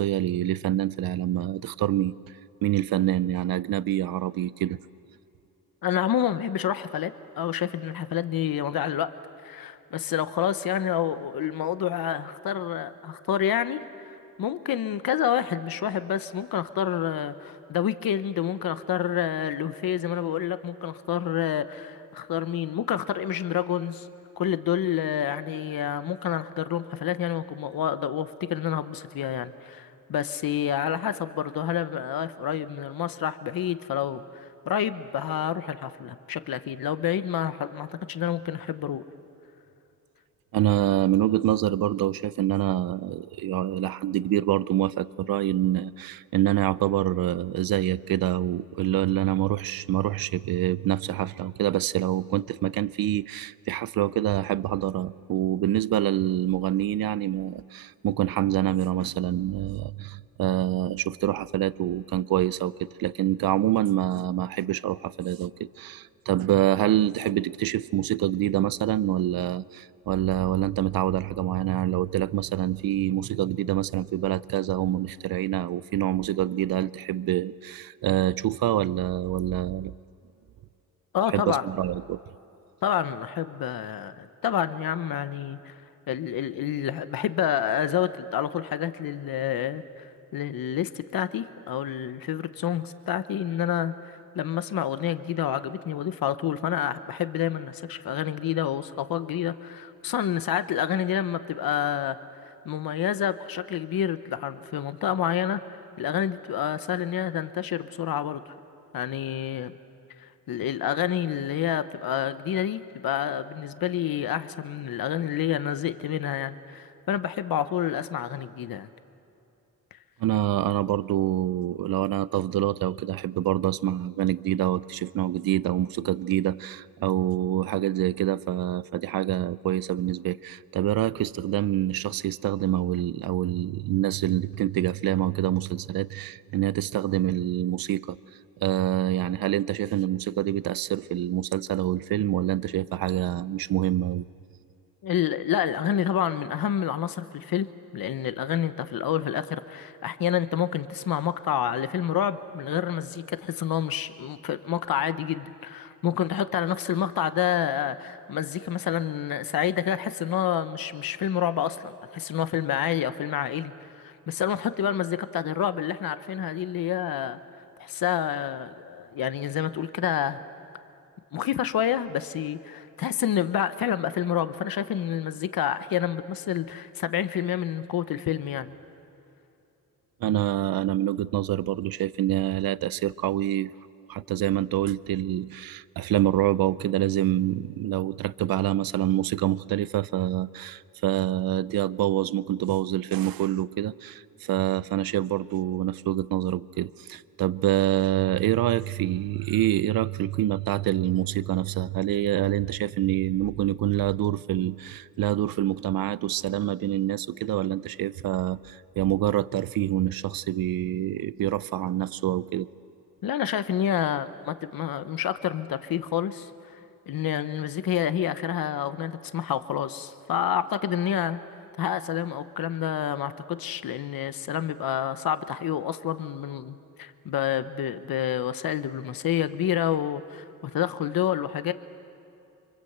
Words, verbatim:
ل لفنان في العالم تختار مين؟ مين الفنان يعني أجنبي، عربي كده؟ أنا عمومًا ما باحبش أروح حفلات، أو شايف إن الحفلات دي مضيعة للوقت، بس لو خلاص يعني لو الموضوع هاختار هاختار يعني ممكن كذا واحد مش واحد بس. ممكن أختار The Weeknd، ممكن أختار لوفي زي ما أنا باقول لك، ممكن أختار أختار مين؟ ممكن أختار Imagine Dragons. كل دول يعني ممكن أحضر لهم حفلات يعني وأك وأقدر وأفتكر إن أنا هاتبسط فيها يعني. بس على حسب برضه، هل أنا واقف قريب من المسرح بعيد؟ فلو قريب هاروح الحفلة بشكل أكيد، لو بعيد ما ما أعتقدش إن أنا ممكن أحب أروح. أنا من وجهة نظري برضه وشايف إن أنا يع- إلى حد كبير برضه موافق في الرأي إن إن أنا يعتبر زيك كده، واللي اللي أنا ما أروحش ما أروحش ب- بنفس حفلة وكده، بس لو كنت في مكان فيه في حفلة وكده أحب أحضرها. وبالنسبة للمغنيين يعني ما- ممكن حمزة نمرة مثلا، آه، آه، شفت له حفلات وكان كويس أو كده، لكن كعموما ما ما أحبش أروح حفلات أو كده. طب هل تحب تكتشف موسيقى جديدة مثلا، ولا ولا ولا انت متعود على حاجه معينه؟ يعني لو قلت لك مثلا في موسيقى جديده مثلا في بلد كذا هم مخترعينها، وفي نوع موسيقى جديده، هل تحب آه، تشوفها ولا ولا اه تحب اسمع طبعا. رايك برضه؟ طبعا احب. طبعا يا عم يعني ال ال ال بحب ازود على طول حاجات لل للليست بتاعتي او الفيفوريت سونجز بتاعتي، ان انا لما اسمع اغنيه جديده وعجبتني بضيفها على طول. فانا بحب دايما استكشف اغاني جديده وثقافات جديده، خصوصا ان ساعات الاغاني دي لما بتبقى مميزه بشكل كبير في منطقه معينه، الاغاني دي بتبقى سهل ان هي تنتشر بسرعه برضه يعني. ال- الاغاني اللي هي بتبقى جديده دي بتبقى بالنسبه لي احسن من الاغاني اللي هي انا زهقت منها يعني. فانا بحب على طول اسمع اغاني جديده يعني. انا انا برضو لو انا تفضيلاتي او كده احب برضو اسمع اغاني جديده واكتشف نوع جديد او موسيقى جديده او حاجات زي كده، ف... فدي حاجه كويسه بالنسبه لي. طب ايه رايك في استخدام ان الشخص يستخدم او ال... او ال- الناس اللي بتنتج افلام او كده مسلسلات ان هي تستخدم الموسيقى؟ آه يعني هل انت شايف ان الموسيقى دي بتأثر في المسلسل او الفيلم، ولا انت شايفها حاجه مش مهمه أوي؟ ال... لا، الاغاني طبعا من اهم العناصر في الفيلم، لان الاغاني انت في الاول في الاخر احيانا انت ممكن تسمع مقطع لفيلم رعب من غير مزيكا تحس ان هو مش مقطع عادي جدا. ممكن تحط على نفس المقطع ده مزيكا مثلا سعيده كده تحس ان هو مش مش فيلم رعب اصلا، تحس ان هو فيلم عادي او فيلم عائلي. بس لما تحط بقى المزيكا بتاعت الرعب اللي احنا عارفينها دي، اللي هي تحسها يعني زي ما تقول كده مخيفة شوية، بس تحس ان بقى فعلا بقى فيلم رعب. فانا شايف ان المزيكا احيانا بتمثل سبعين في المية من قوة الفيلم يعني. انا انا من وجهة نظري برضو شايف ان لها تأثير قوي. حتى زي ما انت قلت الافلام الرعب او كده لازم لو تركب عليها مثلا موسيقى مختلفة ف فدي هتبوظ، ممكن تبوظ الفيلم كله كده. ف... فانا شايف برضو نفس وجهة نظرك وكده. طب آه، ايه رأيك في ايه ايه رأيك في القيمة بتاعت الموسيقى نفسها؟ هل هي... هل انت شايف ان إن ممكن يكون لها دور في ال... لها دور في المجتمعات والسلام ما بين الناس وكده، ولا انت شايفها هي مجرد ترفيه وإن الشخص بي... بيرفع عن نفسه أو كده؟ لا، انا شايف ان هي ما تب- ما- مش اكتر من ترفيه خالص. ان إن المزيكا هي هي اخرها اغنية انت بتسمعها وخلاص. فاعتقد ان هي تحقق سلام او الكلام ده ما اعتقدش، لان السلام بيبقى صعب تحقيقه اصلا من ب... ب... بوسائل دبلوماسية كبيرة و... وتدخل دول وحاجات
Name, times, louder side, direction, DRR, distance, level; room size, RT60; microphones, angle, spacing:
voice 1, 0.0-2.1 2.6-4.8 40.5-79.9 81.3-82.2 120.2-138.2 138.6-144.3 180.2-183.7 184.1-212.7, right 13 dB, 85° right, 18 dB, 0.6 m, -26 dB
voice 2, 5.8-9.1 9.4-24.1 24.4-39.0 81.1-81.7 82.8-85.8 86.1-102.2 102.6-108.4 108.9-109.7 110.2-118.9 119.9-120.0 145.0-147.7 147.9-170.4 171.3-178.7 180.3-180.4 213.2-216.8 217.1-221.4 221.8-231.7, left 10 dB, 85° left, 13 dB, 0.9 m, -28 dB
29.5 x 25.0 x 8.0 m, 2.8 s
wide cardioid pair, 115°, 35 cm